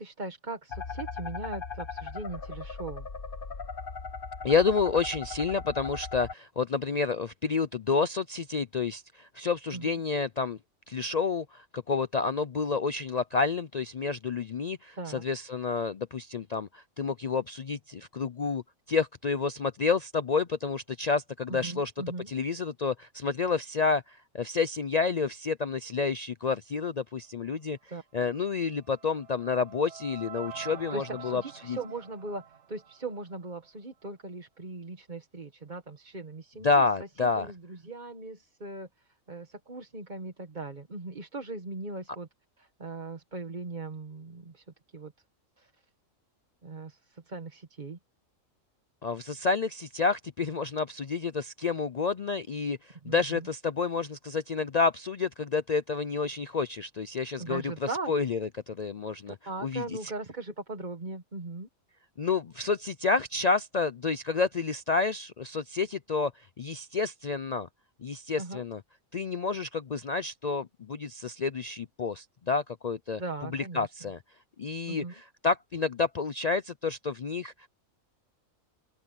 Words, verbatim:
ты считаешь, как соцсети меняют обсуждение телешоу? Я думаю, очень сильно, потому что вот, например, в период до соцсетей, то есть всё Мгм. обсуждение там телешоу какого-то, оно было очень локальным, то есть между людьми. Так. Соответственно, допустим, там ты мог его обсудить в кругу тех, кто его смотрел с тобой, потому что часто, когда Мгм, шло что-то по мгм. телевизору, то смотрела вся, э, вся семья или все там населяющие квартиру, допустим, люди. Да. Э, ну или потом там на работе или на учебе То есть можно было обсудить всё обсудить. можно было то есть всё можно было обсудить только лишь при личной встрече, да, там с членами семьи, с Да, соседями, да. с друзьями, с, э, э, сокурсниками и так далее. Мгм. И что же изменилось А вот, э, с появлением всё-таки вот э, социальных сетей? А в социальных сетях теперь можно обсудить это с кем угодно, и даже Мгм. это с тобой, можно сказать, иногда обсудят, когда ты этого не очень хочешь. То есть я щас говорю Даже про так? спойлеры, которые можно Так, а увидеть. ну-ка расскажи поподробнее. Мгм. Ну, в соцсетях часто, то есть когда ты листаешь соцсети, то, естественно Ага. естественно, ты не можешь как бы знать, что будет за следующий пост, да, какой-то Да, конечно. публикация. И Мгм. так иногда получается то, что в них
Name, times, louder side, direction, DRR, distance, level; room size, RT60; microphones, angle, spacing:
voice 1, 0.0-3.1 9.7-9.9 15.0-15.2 21.5-22.3 27.9-28.0 30.9-36.9 37.2-42.3 42.6-44.6 44.9-45.1 45.6-45.7 46.6-48.0 53.0-53.5 57.4-58.1 59.3-61.7 68.4-68.6 73.2-74.1 74.9-75.2, right 3 dB, 35° right, 1.6 m, -39 dB
sound 1, 0.7-6.3, left 5 dB, 40° left, 1.4 m, -39 dB
voice 2, 4.4-10.6 10.9-18.6 18.9-21.9 22.3-27.8 28.1-31.4 31.7-31.8 36.6-37.5 49.0-57.6 58.1-59.4 59.6-59.8 62.2-67.7 68.0-68.8 69.1-73.2 73.5-74.2 74.6-77.7, left 4 dB, 60° left, 0.4 m, -29 dB
sound 2, 28.5-33.7, right 7 dB, 55° right, 1.9 m, -46 dB
open air
omnidirectional pair, 1.4 m